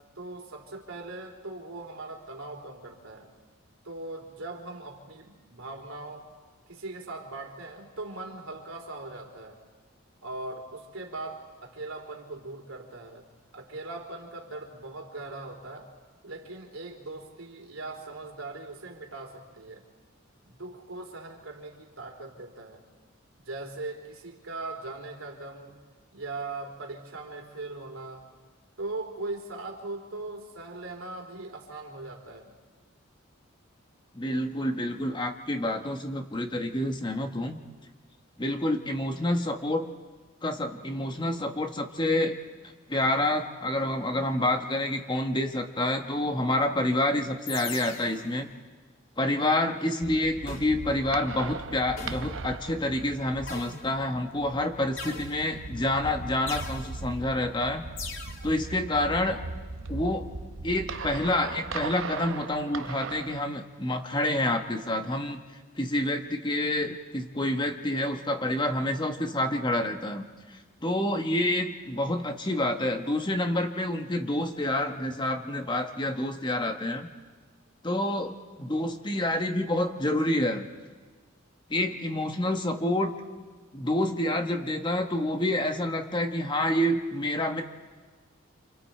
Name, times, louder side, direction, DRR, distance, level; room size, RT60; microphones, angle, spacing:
voice 1, 0.1-3.3 3.8-6.3 6.7-9.6 10.2-13.2 13.5-15.9 16.2-19.8 20.5-22.8 23.4-25.8 26.1-28.3 28.8-32.5, right 2 dB, 80° right, 1 dB, 3.3 m, -40 dB
voice 2, 34.1-37.6 38.4-39.8 40.4-42.4 42.9-48.5 49.2-57.8 58.4-59.4 59.9-60.3 60.6-65.4 65.8-70.2 70.5-77.1 77.8-80.7 81.7-83.1 83.7-87.6, left 1 dB, 20° left, 6 dB, 1.1 m, -28 dB
sound 1, 47.5-48.3 50.5-51.0 52.0-52.5 53.5-54.2 55.0-55.7 56.5-57.0 58.0-58.5, left 4 dB, 70° left, 2.0 m, -40 dB
sound 2, 50.0-63.4, right 3 dB, 65° right, 0.8 m, -39 dB
29.5 x 26.5 x 4.4 m, 1.4 s
head